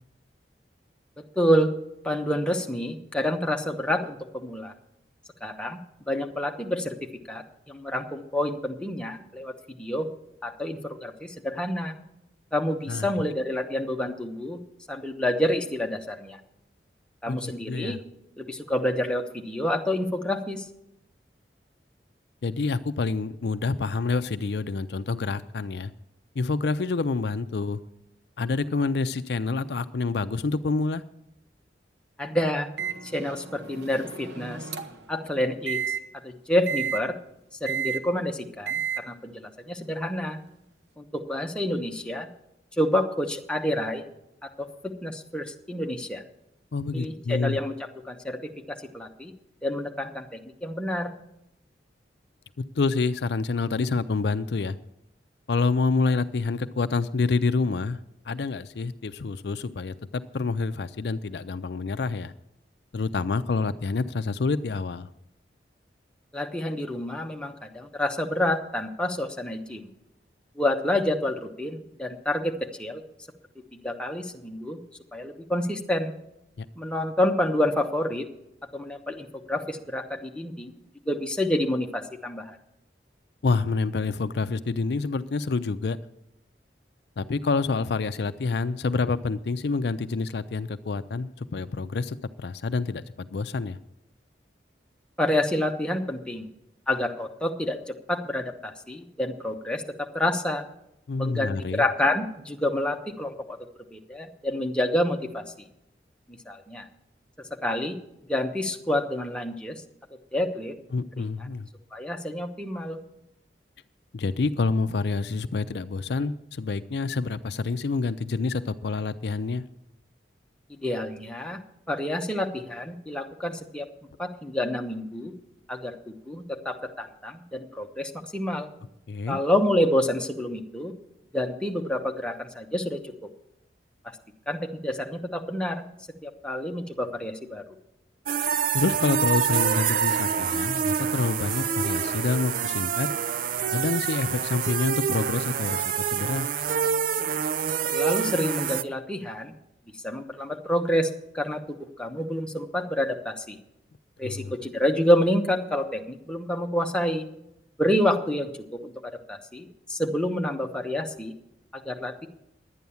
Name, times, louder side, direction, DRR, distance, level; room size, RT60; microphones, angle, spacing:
voice 1, 1.2-1.7 2.0-4.7 5.4-5.8 6.1-6.9 7.3-9.5 9.8-10.1 10.4-12.0 12.5-14.6 14.9-16.4 17.2-18.0 18.4-20.7 32.2-32.7 33.0-34.7 35.1-35.9 36.2-37.1 37.6-40.4 41.0-42.3 42.8-44.0 44.4-44.7 45.0-46.2 46.9-47.7 48.0-49.3 49.6-51.1 66.3-69.8 70.6-73.0 73.8-74.8 75.1-76.1 76.8-78.3 78.7-80.7 81.1-82.6 95.2-96.5 96.9-97.8 98.1-99.8 100.1-100.6 101.2-103.6 103.9-105.4 106.5-106.9 107.6-108.0 108.3-109.8 110.3-110.7 111.2-111.3 111.9-113.0 120.7-121.6 121.9-123.8 124.2-125.3 125.7-128.7 129.3-130.9 131.3-133.1 134.0-134.1 134.5-135.8 136.2-137.6 147.8-149.5 150.0-153.6 154.2-157.2 157.8-158.5 158.8-161.3 161.7-162.3, left 1 dB, 5° left, 2 dB, 1.0 m, -28 dB
voice 2, 17.3-18.0 22.4-25.9 26.3-27.8 28.4-31.0 46.7-47.6 52.6-54.8 55.5-62.3 62.9-65.1 76.6-76.7 83.4-86.0 87.2-93.8 101.1-101.8 110.9-111.7 114.1-119.6 129.1-129.4 138.7-143.1 143.7-146.5 154.2-154.5, left 4 dB, 65° left, 12 dB, 0.5 m, -27 dB
Microwave oven, 32.8-35.1 35.7-36.0 36.7-37.0 37.7-38.0 38.7-39.0, right 8 dB, 75° right, 1.0 m, -31 dB
sound 1, 138.3-148.8, right 7 dB, 50° right, 0.4 m, -26 dB
11.0 x 9.3 x 7.0 m, 0.82 s
head